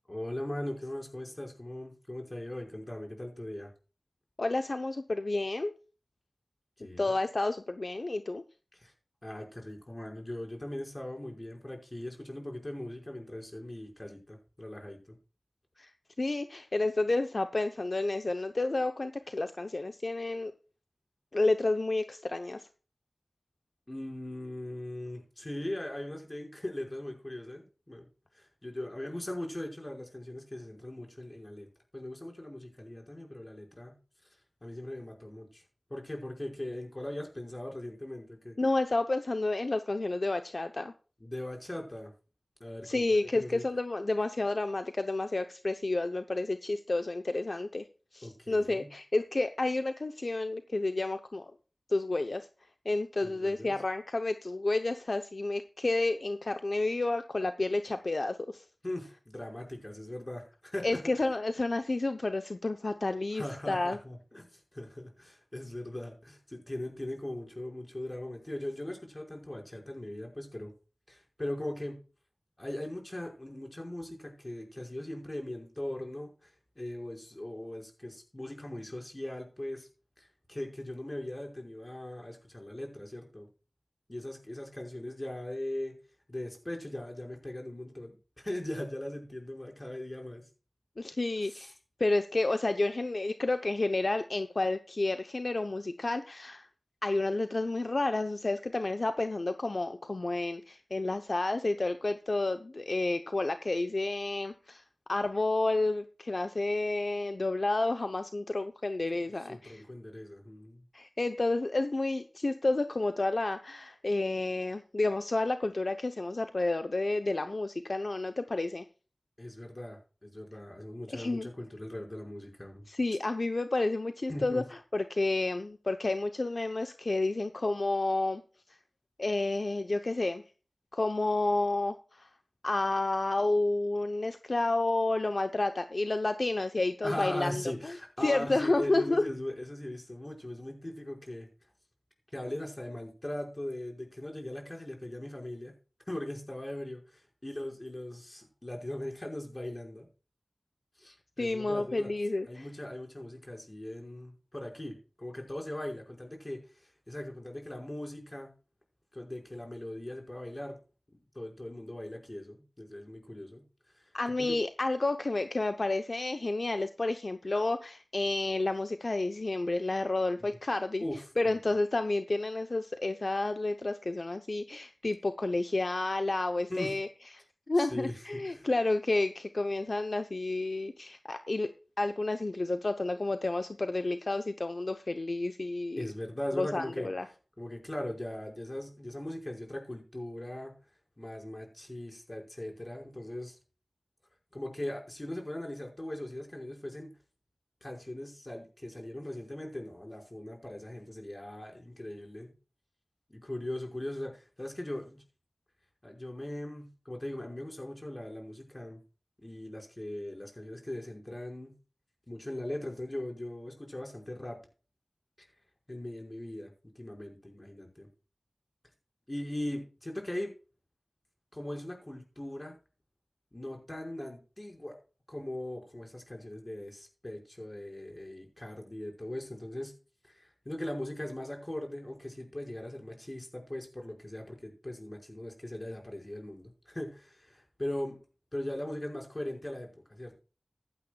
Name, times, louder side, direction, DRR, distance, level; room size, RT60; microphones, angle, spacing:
voice 1, 0.1-3.7 6.8-7.2 8.7-8.9 9.2-15.2 23.9-28.1 28.3-31.7 31.9-34.0 34.6-35.6 35.9-38.6 41.2-42.1 42.6-43.6 48.2-48.9 53.2-53.8 58.8-61.0 63.3-70.7 71.1-72.0 72.6-79.9 80.2-83.5 84.1-85.9 86.3-90.5 91.4-91.7 109.5-110.8 119.4-122.9 124.3-124.6 137.0-141.5 142.3-145.8 146.1-150.1 151.0-152.1 152.5-158.5 159.1-160.8 161.3-163.7 163.9-164.1 164.5-164.6 171.0-171.6 176.7-177.0 177.8-178.7 186.0-187.1 187.6-190.8 191.2-193.6 194.5-197.2 197.8-202.5 203.3-205.2 206.0-209.0 209.4-211.8 212.3-214.6 215.4-215.5 215.9-216.7 217.0-218.1 219.3-220.5 221.5-222.8 223.5-224.9 225.3-229.9 230.2-238.2 238.5-240.4, left 1 dB, 35° left, 2 dB, 5.2 m, -40 dB
voice 2, 4.4-5.7 7.0-8.4 15.8-15.9 16.2-20.5 21.3-22.7 38.6-40.9 42.8-47.8 48.1-51.5 51.9-52.5 52.8-58.6 60.8-64.0 91.0-91.7 92.0-96.7 97.0-104.8 105.1-109.8 110.9-118.8 121.1-121.5 122.9-124.6 124.9-128.4 129.2-130.4 130.9-132.3 132.6-138.0 138.2-139.2 151.4-152.7 164.1-171.0 171.4-177.1 177.3-181.7 182.0-186.1 186.6-187.3, left 2 dB, 70° left, 7 dB, 0.8 m, -30 dB
15.5 x 11.5 x 2.3 m, 0.35 s
wide cardioid pair, 55°, 0 cm